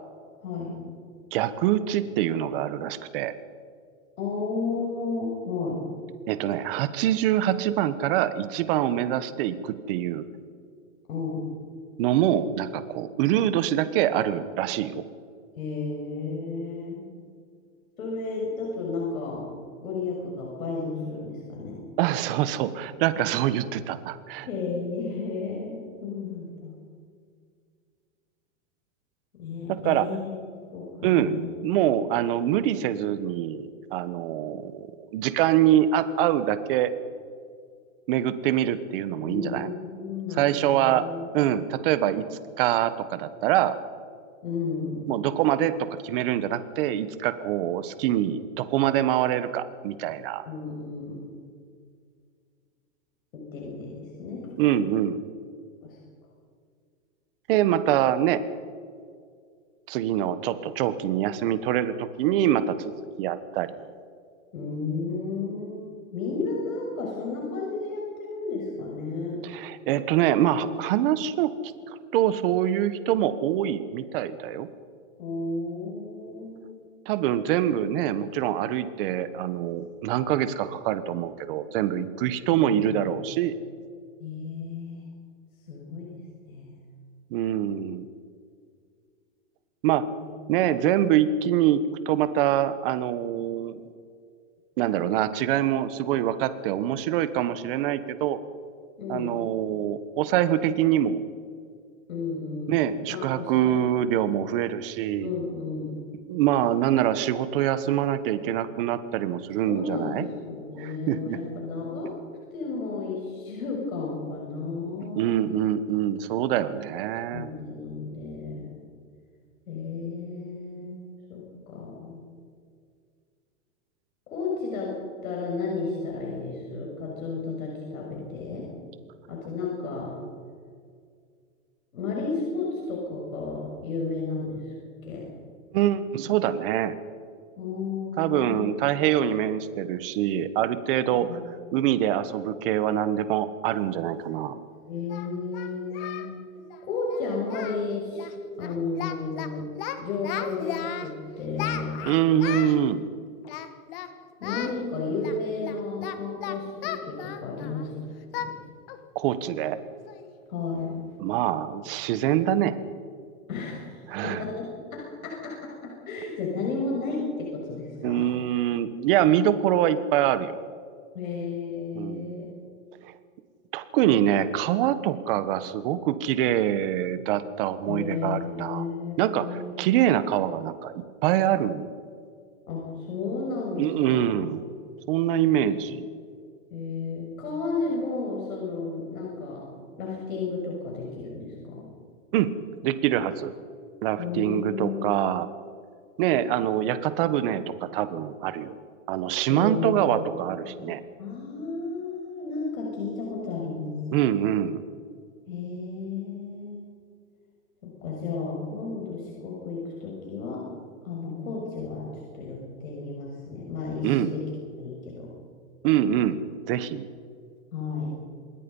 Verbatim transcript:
はい。逆打ちっていうのがあるらしくて、おー、はい。えっとね、はちじゅうはちばんからいちばんを目指していくっていううん。のも、なんかこう、うるう年だけあるらしいよ。へえ。それだとなんか、ご利益が倍増するんですかね？あ、そうそう。なんかそう言ってた。へえ、そうなんだ。ね、だから、ええ、そうか、うん、もう、あの、無理せずに、あの、時間にあ合うだけ巡ってみるっていうのもいいんじゃない？うーん、な最るほど。初は、うん、例えばいつかとかだったら、うん。もうどこまでとか決めるんじゃなくて、いつかこう好きにどこまで回れるかみたいな。うーん。一定でですね。うんうん。そっかそっか。で、またね、次のちょっと長期に休み取れる時にまた続きやったり。うーん。みんななんかそんな感じでやってるんですかね？えっとね、まあ、話を聞くとそういう人も多いみたいだよ。おお。多分全部ね、もちろん歩いて、あの、何ヶ月かかかると思うけど、全部行く人もいるだろうし、ええ、すごいですね。うん。まあ、ね、全部一気に行くとまた、あの、なんだろうな、違いもすごい分かって面白いかもしれないけど、あの、うん。お財布的にもうんうん。ね、宿ああ、そうです泊料も増えるし、うんうん。まあ、なんなら仕事休まなきゃいけなくなったりもするんそうじゃない？なんですよね。やっぱ長くてもいっしゅうかんかんかな。うんうんうん、そうだよね。感じなんで。ええ、そっか。高知だったら何したらいいです？カツオたたき食べて、あとなんか、マリンスポーツとかが有名なんですっけ？うん、そうだね。あ多分、あ、太平洋に面してるし、ある程度はい。海で遊ぶ系は何でもあるんじゃないかな。へえ。高知あんまり、しあの、情報なくて、うーん。何か有名な観光スポットとかありましたっけ？高知で。はい。まあ、自然だね。じゃ、何もないってことですうか？ーん、いや、見どころはいっぱいあるよ。へうん。え。特にね、川とかがすごく綺麗だったへ思い出があるな。なんか、え。綺麗な川がなんかいっぱいある。あ、そうなんうですか。ん、そんなイメージ。ええ、川でも、その、なんか、ラフティングとかできるんですか？うん、できるはず。ラおフティングとお。か、ね、あの、屋形船とか多分あるよ。あの、四万十川とかあるしね。ああ、なんか聞いたことあります。うんうん。へえ。そっか、じゃあ、今度四国行くときは、あの、高知はちょっと寄ってみますね。まあ、一うん。周できてもいいけど。うんうん。ぜひ。はい。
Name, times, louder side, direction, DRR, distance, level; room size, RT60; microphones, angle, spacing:
voice 1, 0.4-0.9 4.2-5.9 11.1-11.6 15.6-17.2 18.0-19.5 19.8-21.8 23.3-23.4 24.5-26.8 29.4-30.2 30.5-31.5 31.9-32.1 39.2-41.3 44.4-45.1 50.5-51.3 53.3-54.5 55.8-56.0 64.5-65.9 66.1-69.5 75.2-76.8 82.5-83.0 84.2-85.0 85.7-86.8 90.2-90.3 90.7-90.9 99.0-99.5 102.1-103.8 105.2-106.0 109.6-112.2 112.5-115.4 117.3-118.7 119.7-121.0 121.3-122.3 124.3-128.7 129.3-130.2 131.9-134.7 135.0-135.3 137.6-138.7 141.1-141.4 144.9-146.4 146.8-148.3 148.6-149.7 150.0-152.0 154.4-158.0 158.4-158.5 160.5-161.1 163.5-165.6 165.8-168.3 171.1-172.5 177.9-179.7 182.7-184.3 186.7-189.7 190.0-191.9 194.2-195.3 199.5-200.0 200.6-200.9 201.2-204.1 205.5-206.9 207.8-210.7 211.0-214.5 214.8-215.3 217.7-218.2, left 4 dB, 90° left, -2 dB, 6.7 m, -33 dB
voice 2, 1.3-3.3 6.3-10.3 12.0-15.0 22.0-24.5 29.7-30.1 31.0-34.9 35.1-36.9 38.1-39.7 40.4-41.1 41.3-43.8 45.1-50.4 54.6-55.2 57.5-58.5 59.9-62.9 63.2-63.7 69.4-71.5 71.9-74.7 77.0-83.5 87.3-88.1 89.8-90.2 90.5-93.8 94.8-98.4 99.1-101.2 102.7-105.3 106.3-110.3 110.8-111.4 115.2-117.5 135.7-137.0 138.2-141.3 141.7-144.6 152.0-153.0 159.1-159.8 161.2-162.8 164.1-164.4 168.0-170.6 171.9-172.3 173.0-173.1 173.7-178.8 179.2-181.9 183.7-184.6 185.1-186.0 192.3-193.5 194.0-195.5 196.2-198.7 199.1-201.0 204.1-204.8 214.0-214.3 215.8-217.0, right 11 dB, 40° right, 13 dB, 1.4 m, -25 dB
Singing, 144.3-144.4 145.1-146.3 146.6-146.8 147.1-147.2 147.5-147.8 148.1-148.3 148.6-149.5 149.8-151.1 151.6-152.8 153.4-154.1 154.4-154.7 155.2-157.9 158.3-158.5 158.9-159.1 159.5-159.6 160.1-160.3, left 11 dB, 45° left, 1.8 m, -35 dB
27.0 x 21.5 x 5.5 m, 2.1 s
supercardioid pair, 160°, 40 cm